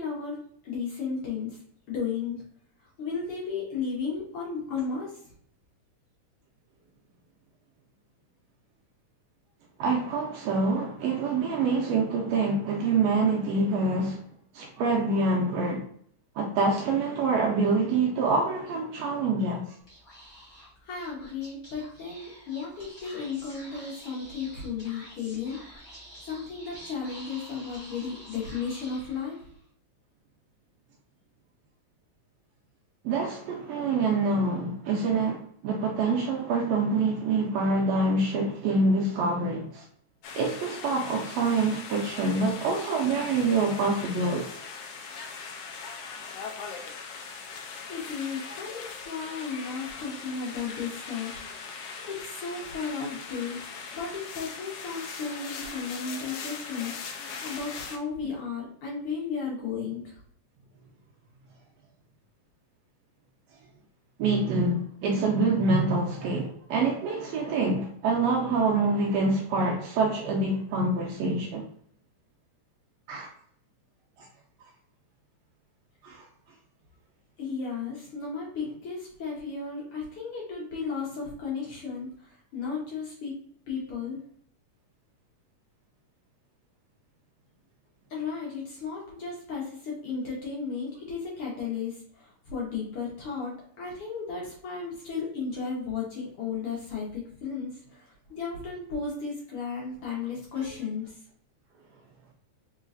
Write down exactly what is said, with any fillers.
Our descendants doing? Will they be living on, on Mars? I hope so. It would be amazing to think that humanity has spread beyond Earth, a testament to our ability to overcome challenges. I agree, but then what if we encounter something truly alien? Something that challenges our very definition of life? That's the thrilling unknown, isn't it? The potential for completely paradigm shifting discoveries. It's the stuff of science fiction, but also a very real possibility. It is, and it's why I love thinking about this stuff. It's so far out there, but it doesn't sound so many fundamental questions about how we are and where we are going. Me too. It's a good mental escape. And it makes you think. I love how a movie can spark such a deep conversation. Yes, now my biggest fear, I think it would be loss of connection, not just with people. Right, it's not just passive entertainment, it is a catalyst for deeper thought. I think that's why I'm still enjoy watching older sci-fi films. They often pose these grand, timeless questions.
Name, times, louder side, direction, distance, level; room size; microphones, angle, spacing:
voice 1, 0.0-1.6 1.9-2.4 2.8-5.1 20.8-25.6 26.2-29.4 47.9-51.4 52.0-53.6 53.9-60.2 77.4-83.4 83.7-84.2 88.1-101.2, left 5 dB, 65° left, 1.5 m, -34 dB
voice 2, 9.8-14.2 14.5-15.8 16.3-19.8 33.0-39.9 40.3-44.5 64.2-71.7 73.1-73.3 74.2-74.3 76.0-76.3, right 3 dB, 80° right, 1.5 m, -26 dB
Speech / Whispering, 19.8-29.6, equal, 40° left, 0.3 m, -48 dB
sound 1, 40.2-58.0, left 5 dB, 85° left, 1.3 m, -40 dB
4.0 x 3.8 x 2.5 m
omnidirectional pair, 3.3 m